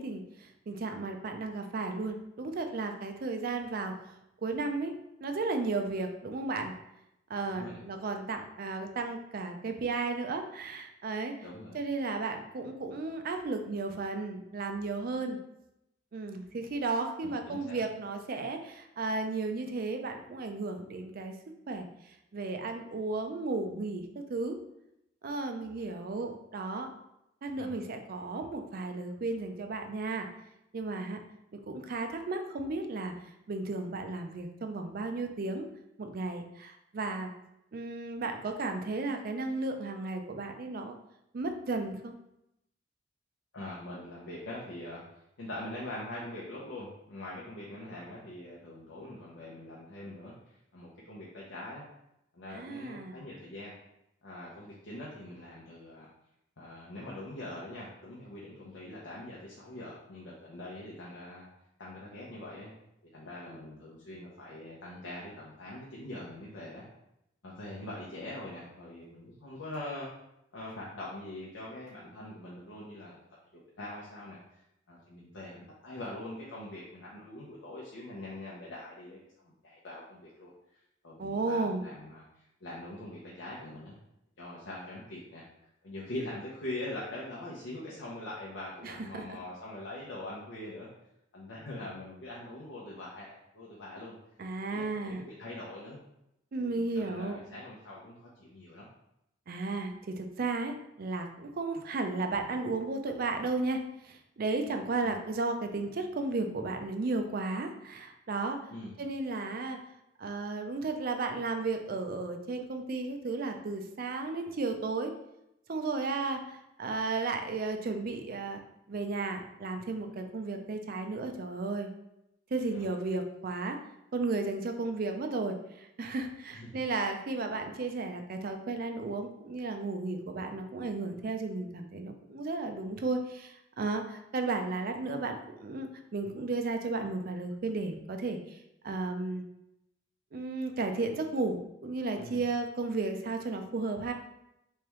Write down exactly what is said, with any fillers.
thì tình trạng mà bạn đang gặp phải luôn. Đúng thật là cái thời gian vào cuối năm ấy, nó rất là nhiều việc, đúng không bạn? Ờ, Ừm, nó còn tặng à, tăng cả ca pê i nữa. Ấy, đúng rồi. cho nên là bạn cũng cũng áp lực nhiều phần, làm nhiều hơn. Ừm, thì khi đó khi Ừm, mà chính công xác. việc nó sẽ, à, nhiều như thế, bạn cũng ảnh hưởng đến cái sức khỏe về ăn uống, ngủ nghỉ các thứ. Ờ, mình hiểu. Đó, lát nữa mình Ừm, sẽ có một vài lời khuyên dành cho bạn nha. Nhưng mà á, mình cũng khá thắc mắc không biết là bình thường bạn làm việc trong vòng bao nhiêu tiếng một ngày? Và, ừm, bạn có cảm thấy là cái năng lượng hàng ngày của bạn ấy nó mất dần không? à, mình làm việc á thì, ờ, hiện tại mình đang làm hai công việc lúc luôn. Ngoài cái công việc ngân hàng á thì, à, thường tối mình còn về mình làm thêm nữa, à, một cái công việc tay trái á, thành ra là cũng khá À, nhiều thời gian. À, công việc chính á thì mình làm từ, à, à, nếu mà đúng giờ đó nha, đúng theo quy định công ty là tám giờ tới sáu giờ nhưng đợt gần đây á thì tăng ca tăng cái target như vậy á, thì thành ra là mình thường xuyên là phải, à, tăng ca tới tầm tám tới chín giờ mình mới về á. Mà về như vậy thì trễ rồi nè, rồi mình cũng không có, ờ, hoạt động gì cho cái bản thân của mình được luôn, như là tập thể dục thể thao hay sao nè. Ờ, thì mình về mình bắt tay vào luôn cái công việc, mình ăn uống buổi tối xíu nhanh, nhanh, nhanh đại đại đi á, cái xong mình nhảy vào công việc luôn. Rồi mình vào mình ồ, làm, à, làm đúng công việc tay trái của mình á, cho sao cho nó kịp nè. Rồi nhiều khi làm tới khuya á, lại đói đói xíu cái xong rồi lại vào tủ lạnh mò mò, xong rồi lấy đồ ăn khuya nữa. Thành ra là mình cứ ăn uống vô tội vạ à, vô tội vạ luôn, rồi giấc ngủ nó à, bị thay đổi nữa, ừm, mình thì cho nên hiểu. là sáng hôm sau cũng khó chịu nhiều lắm. À, thì thực ra ấy, là cũng không hẳn là bạn ăn uống vô tội vạ đâu nha. Đấy chẳng qua là do cái tính chất công việc của bạn nó nhiều quá. Đó, Ừm, cho nên là ờ, đúng thật là bạn làm việc ở ở trên công ty các thứ là từ sáng đến chiều tối, xong rồi á, ờ, lại, ờ, chuẩn bị, ờ, về nhà làm thêm một cái công việc tay trái nữa. Trời ơi! Thế thì nhiều đúng. việc quá, con người dành cho công việc mất rồi. Nên là khi mà bạn chia sẻ là cái thói quen ăn uống cũng như là ngủ nghỉ của bạn nó cũng ảnh hưởng theo thì mình cảm thấy nó cũng rất là đúng thôi. Ờ, căn bản là lát nữa bạn cũng mình cũng đưa ra cho bạn một vài lời khuyên để có thể, ờm, ừm, cải thiện giấc ngủ cũng như là Ừm, chia công việc sao cho nó phù hợp ha.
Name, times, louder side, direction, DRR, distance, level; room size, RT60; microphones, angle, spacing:
voice 1, 0.0-3.9 4.4-4.9 5.2-6.7 7.3-11.3 11.7-15.4 16.1-21.4 21.7-21.9 22.3-24.6 25.2-26.9 27.4-30.3 30.7-31.2 31.7-33.1 33.5-35.7 36.0-37.3 37.7-41.0 41.3-42.1 52.5-53.2 81.2-81.8 88.8-89.2 94.4-95.2 96.5-97.4 99.5-108.6 109.0-109.8 110.2-115.1 115.7-118.6 118.9-121.9 122.5-123.8 124.1-138.6 138.8-139.4 140.3-144.1, right 3 dB, 50° right, 5 dB, 0.4 m, -34 dB
voice 2, 7.5-7.8 11.4-11.8 17.2-17.8 27.6-27.8 43.5-45.0 45.4-51.9 52.3-53.7 54.2-56.1 56.6-61.5 61.8-62.7 63.1-66.9 67.4-70.1 70.5-73.2 73.8-74.6 74.9-79.2 79.4-84.0 84.4-90.9 91.3-94.1 94.6-96.0 96.6-98.9 105.0-105.2 108.7-109.0 122.7-123.0 126.5-126.8 142.1-142.4, left 1 dB, 80° left, -5 dB, 0.7 m, -43 dB
3.4 x 3.3 x 3.0 m, 0.84 s
head